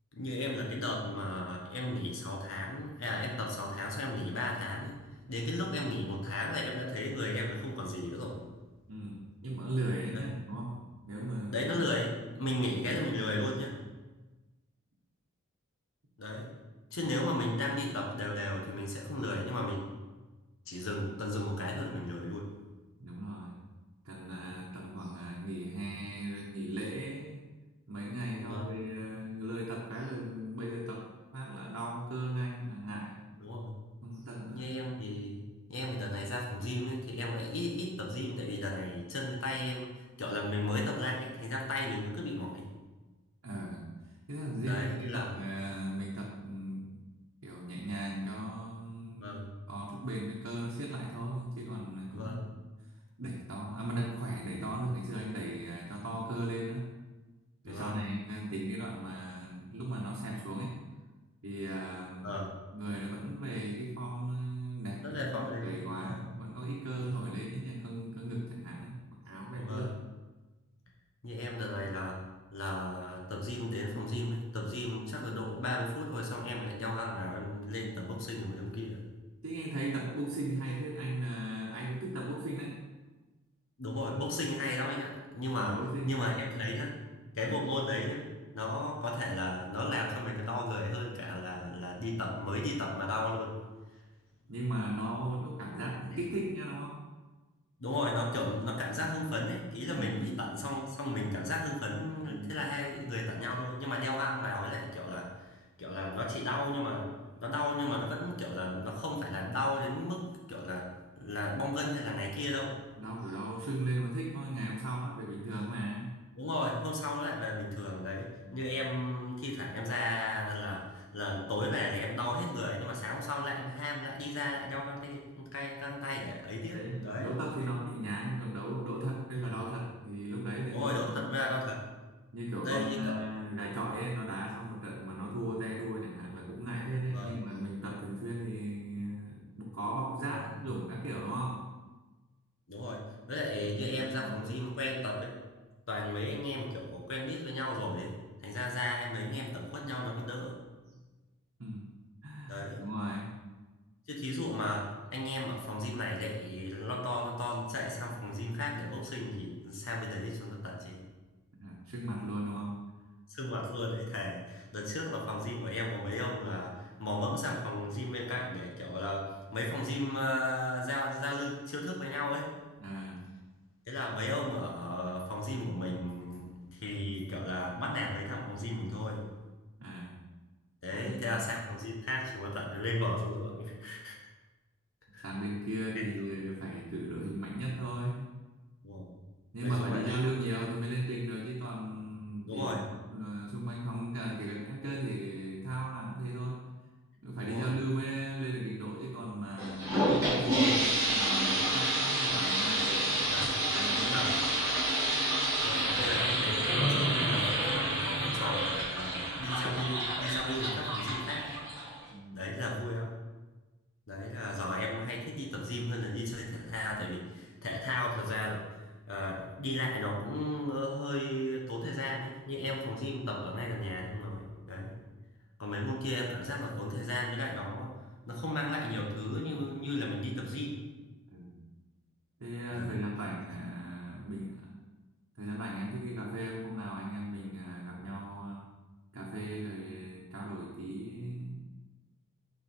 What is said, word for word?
Như em là cái đợt mà em nghỉ sáu tháng, à, em tập sáu tháng xong em nghỉ ba tháng ấy. Đến cái lúc em nghỉ một tháng là em đã thấy người em nó không còn gì nữa rồi. Ừ. Nhưng mà lười ấy đấy đúng không, nếu mà Đấy, nó lười, mình nghỉ cái là mình lười luôn nhá. Đấy, chứ nếu mà mình đang đi tập đều đều thì mình sẽ không lười, nhưng mà mình chỉ dừng cần dừng một cái thôi là mình lười luôn. đúng rồi, cần là tầm khoảng là nghỉ hè rồi nghỉ lễ mấy ngày thôi, Vâng, ờ, lười tập cái là bây giờ tập phát là đau cơ ngay là ngại, đúng rồi. không tập nữa. Như em thì như em thì đợt này ra phòng gym ấy, thì em lại ít ít tập gym, tại vì đợt này chân tay em kiểu là mình mới tập lại ấy, thành ra tay mình nó cứ bị mỏi. À, cái là gym Đấy, mình nên tập là à, mình tập ừm, kiểu nhẹ nhàng cho vâng, có chút bền với cơ siết lại thôi, chứ còn cũng vâng, đẩy to à, mà đang khỏe đẩy to được, ngày xưa anh đẩy à, cho to cơ lên nữa, để sau này vâng, anh đang tính cái đoạn mà lúc mà nó xẹp xuống ấy thì à, ờ, người nó vẫn về cái form đẹp, rất là phong không gầy lên. quá, vẫn có ít cơ nổi lên như cơ, cơ ngực chẳng hạn ấy. Mặc áo đẹp hơn. Vâng, như em đợt này là là tập gym, đến phòng gym ấy, tập gym chắc là độ ba mươi phút thôi, xong em lại đeo găng vào em lên tập boxing một hôm kia. Chứ em thấy tập boxing hay thế, anh là anh thích tập boxing đấy. Đúng rồi, boxing hay lắm anh ạ, nhưng Tập mà nhưng boxing mà em thấy nhá, cái bộ môn đấy nhá, nó có thể là nó làm cho mình to người hơn cả là là đi tập, mới đi tập mà đau luôn. nhưng mà nó có cảm giác kích thích nha nó. Đúng rồi, nó kiểu nó cảm giác hưng phấn ấy, ý là mình đi tận xong xong mình cảm giác hưng phấn, thế là hai người tận nhau thôi. Nhưng mà đeo găng vào ấy lại kiểu là kiểu là nó chỉ đau, nhưng mà nó đau nhưng mà nó vẫn kiểu là nó không phải là đau đến mức kiểu là là bong gân hay là này kia đâu. Đau ở đâu sưng lên mà thích thôi, ngày hôm sau nó về bình thường mà. Đúng rồi, hôm sau nó lại là bình thường đấy. Như em thi thoảng em ra là là tối về thì em đau hết người, nhưng mà sáng hôm sau lại em ham lại đi ra lại đeo găng tay, tay găng tay để ấy tiếp. Đấy, Đấy, đấu tập thì nó nhẹ nhàng, còn đấu đấu thật đây là đau thật thì lúc đấy đúng thì rồi, đúng thật ra đau thật. như kiểu Đây con như kiểu uh, gái chọi ấy, nó đá xong một trận mà nó thua tay thua chẳng hạn là cũng ngại hết đấy, nhưng mà vâng, mình tập thường xuyên thì có bọc giáp dùng các kiểu đúng không. đúng rồi. Với lại như em ra phòng gym quen tập ấy, toàn mấy anh em kiểu có quen biết với nhau rồi ấy, thành ra ra mấy anh em tập quất nhau nó mới đỡ. Ừ. Đấy, Đúng rồi. chứ thí dụ mà anh em ở phòng gym này lại lon ton lon ton chạy sang phòng gym khác để boxing thì sang bên đấy cho nó tập gì, À, trước mặt luôn đúng không. sưng mặt luôn đấy thề. Đợt trước là phòng gym của em có mấy ông là mò mẫm sang phòng gym bên cạnh để kiểu là mấy phòng gym uh, giao giao lưu chiêu thức với nhau ấy. À, Thế là mấy ông ở phòng gym của mình thì kiểu là bắt nạt mấy thằng phòng gym mình thôi. à, Đấy, thế là sang phòng gym khác chúng nó tận lên bỏ xuống rồi. sang bên kia thì phải cử đội hình mạnh nhất thôi, Wow. nhưng Nói mà chung phải là đi giao lưu nhiều thì mới lên trình được, chứ toàn đúng chỉ rồi, ờ, xung quanh phòng cả chỉ cần khách chơi thì thao nào cũng thế thôi, phải đi đúng giao rồi, lưu mới lên được trình độ, chứ còn mà đi tập thì ờ, không không hiệu quả lắm đâu. đấy, thế là bây giờ em thấy cái boxing này nó vẫn là một cái vai trò là đi giao lưu, đi giao lưu với các phòng gym khác. Ừ. Đấy là vui lắm. Đấy là giờ em hay thích đi tập gym hơn là đi chơi thể thao, tại vì thể thao thật ra là ờ, đi lại nó cũng ờ, hơi tốn thời gian ấy. Như em phòng gym tập ở ngay gần nhà nhưng mà đấy, còn mấy môn kia em cảm giác là tốn thời gian, với lại nó nó không mang lại nhiều thứ như như là mình đi tập gym. Ừ. Thế ờ, thời gian rảnh à, mình thời gian rảnh anh thích đi cà phê không? Hôm nào anh em mình à, gặp nhau à, cà phê rồi trao đổi tí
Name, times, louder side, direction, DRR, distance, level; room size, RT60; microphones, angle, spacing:
voice 1, 0.2-5.0 5.3-8.4 10.1-10.3 11.5-13.7 16.2-16.5 16.9-19.8 20.7-22.5 24.3-24.5 28.4-28.7 33.4-33.8 34.5-42.7 44.6-45.3 49.2-49.6 52.1-52.5 57.7-58.0 62.2-62.6 65.0-66.3 67.0-67.2 69.5-70.0 71.2-72.2 72.5-79.0 83.8-87.0 87.3-88.3 88.5-93.6 96.1-96.2 97.8-107.1 107.4-110.9 111.2-112.8 116.3-127.3 130.7-131.8 132.6-133.1 137.1-137.4 140.3-140.5 142.7-145.3 145.9-150.6 152.5-152.8 154.1-161.0 163.3-172.5 173.9-179.3 180.8-184.2 185.1-185.3 188.8-189.1 189.6-190.2 192.4-192.8 197.4-197.7 200.4-200.7 203.3-203.6 204.0-204.5 205.6-211.6 212.3-213.1 214.1-218.6 219.1-225.0 225.6-228.0 228.3-230.8 232.7-233.0, left 1 dB, 70° left, -1 dB, 1.1 m, -35 dB
voice 2, 8.9-11.8 12.4-13.6 17.0-17.1 23.0-23.6 24.0-27.4 27.9-33.2 34.0-34.7 43.4-43.9 44.3-47.0 47.4-52.4 53.2-56.9 57.6-60.8 61.4-62.3 62.7-69.9 79.4-82.8 84.1-84.2 85.6-86.6 87.5-87.6 91.9-92.0 94.5-97.0 99.9-100.3 102.3-102.7 113.0-116.1 118.4-118.7 126.7-131.5 132.3-141.7 143.5-144.6 151.6-151.8 152.2-153.3 161.6-162.7 164.8-164.9 172.8-173.3 179.8-180.1 180.9-181.3 185.2-188.3 189.5-192.8 193.1-196.6 197.2-204.3 212.1-212.4 231.3-231.6 232.4-234.7 235.4-238.6 239.1-241.6, right 1 dB, 75° right, -4 dB, 1.2 m, -38 dB
sound 1, 199.6-212.1, right 1 dB, 15° right, 2.2 m, -29 dB
6.8 x 5.6 x 4.5 m, 1.2 s
head